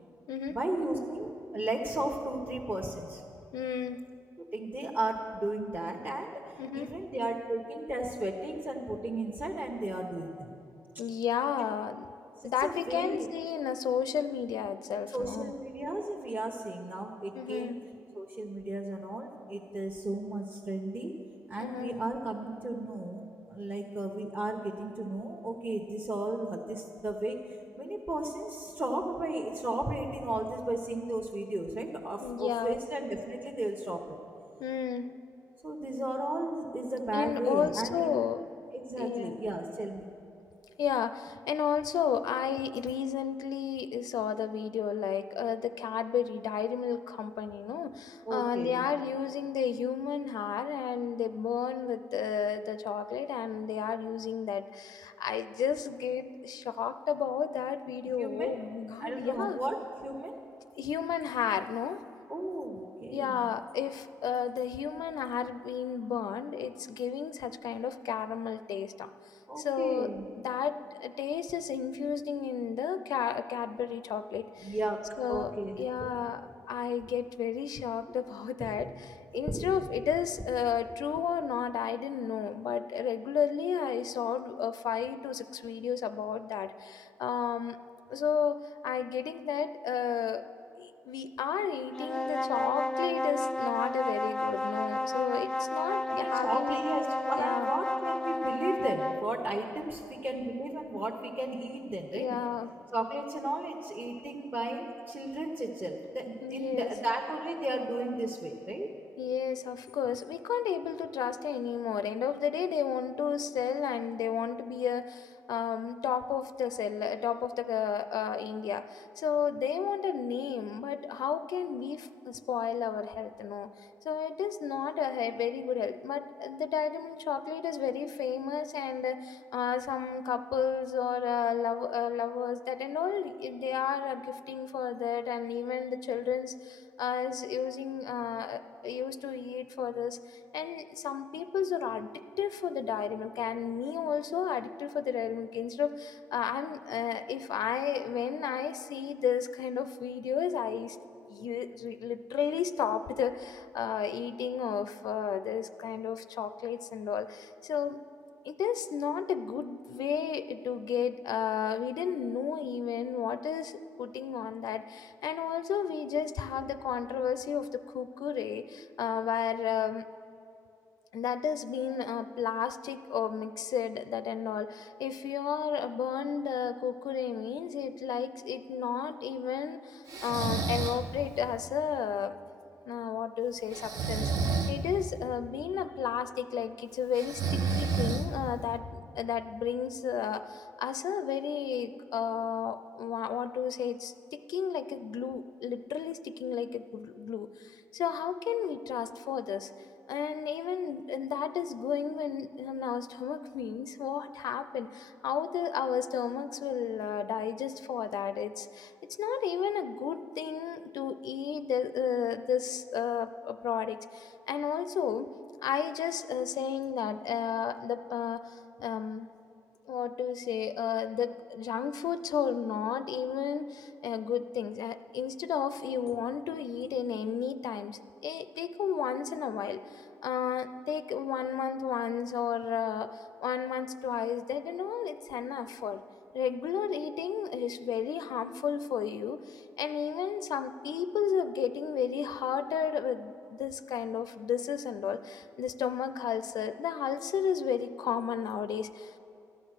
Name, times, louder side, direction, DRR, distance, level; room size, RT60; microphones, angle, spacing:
voice 1, 0.5-3.2 4.5-10.5 12.4-13.3 15.1-17.7 18.1-21.1 21.5-34.0 35.6-38.4 38.7-40.1 48.3-48.8 58.2-58.6 59.0-60.4 62.3-63.5 69.5-70.2 74.6-76.1 78.6-78.9 79.3-79.8 96.1-102.4 102.9-108.9, right 1 dB, 30° right, -1 dB, 1.0 m, -35 dB
voice 2, 3.5-4.0 6.6-6.9 11.0-12.1 12.4-15.5 17.3-17.8 21.6-22.0 32.2-32.8 34.6-35.1 37.1-38.4 39.0-39.4 40.8-59.6 60.8-62.0 63.1-69.1 69.6-70.1 70.4-74.8 75.2-75.5 75.8-87.8 88.1-90.5 90.8-96.8 97.4-97.7 102.1-102.7 106.4-106.9 109.2-123.7 124.0-142.1 142.4-151.0 151.3-158.0 158.4-170.1 171.1-182.4 182.9-199.7 200.1-208.9 209.2-215.3 215.6-219.3 219.9-236.0 236.3-249.2, left 8 dB, 85° left, 12 dB, 0.4 m, -33 dB
sound 1, 91.9-99.3, left 2 dB, 10° left, 0.3 m, -32 dB
Breathing, 180.1-181.0 183.7-184.8 187.1-188.5, right 5 dB, 70° right, 0.8 m, -30 dB
13.5 x 9.7 x 6.4 m, 2.8 s
cardioid pair, 90°, 6 cm